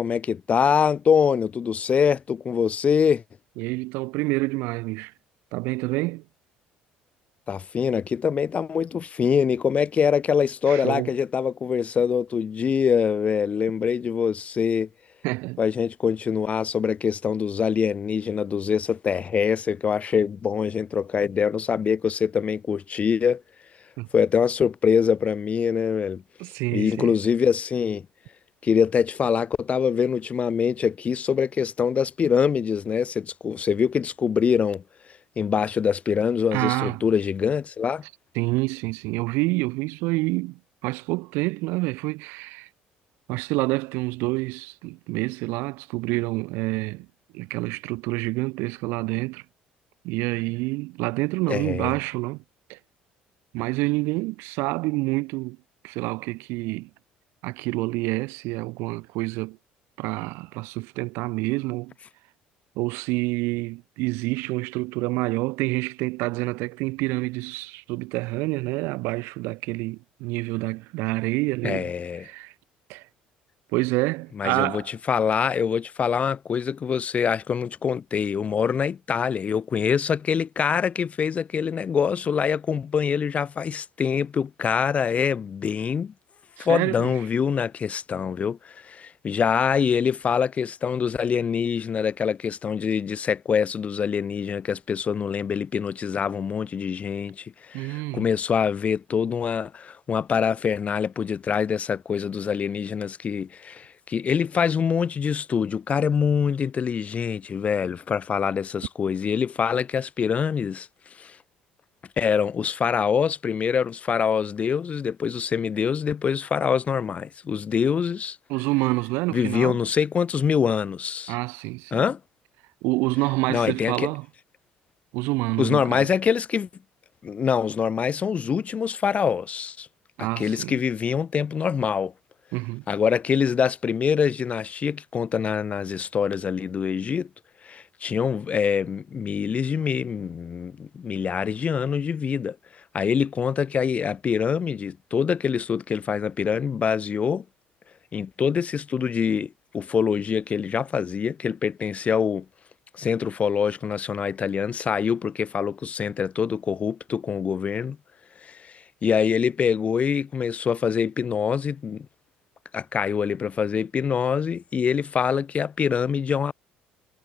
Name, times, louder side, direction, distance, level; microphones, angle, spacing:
voice 1, 0.0-3.2 7.5-14.9 15.6-23.4 24.1-26.2 26.7-28.1 28.6-34.8 35.4-38.0 51.5-51.9 71.6-72.2 74.4-86.1 86.6-110.9 111.2-111.4 112.2-118.4 119.3-121.3 121.9-122.2 123.5-124.1 125.6-126.7 127.2-129.9 130.2-132.1 132.9-137.3 137.6-142.6 142.9-147.4 148.1-152.4 152.9-158.0 158.4-158.7 159.0-162.1 162.7-166.5, left 7 dB, 35° left, 1.3 m, -24 dB
voice 2, 3.6-5.1 5.5-6.2 10.7-11.1 15.2-15.6 24.0-24.1 26.4-27.1 36.5-37.0 38.3-42.7 43.3-47.1 47.3-49.4 50.0-52.4 52.7-52.8 53.5-55.6 55.8-56.9 57.4-59.6 60.0-61.9 62.7-71.9 72.2-72.5 72.9-73.0 73.7-74.9 86.6-87.1 97.7-98.2 118.5-119.8 121.3-122.0 122.8-124.2 125.1-126.1 130.2-130.7 132.5-132.8, right 23 dB, 80° right, 1.6 m, -27 dB
cardioid pair, 105°, 4 cm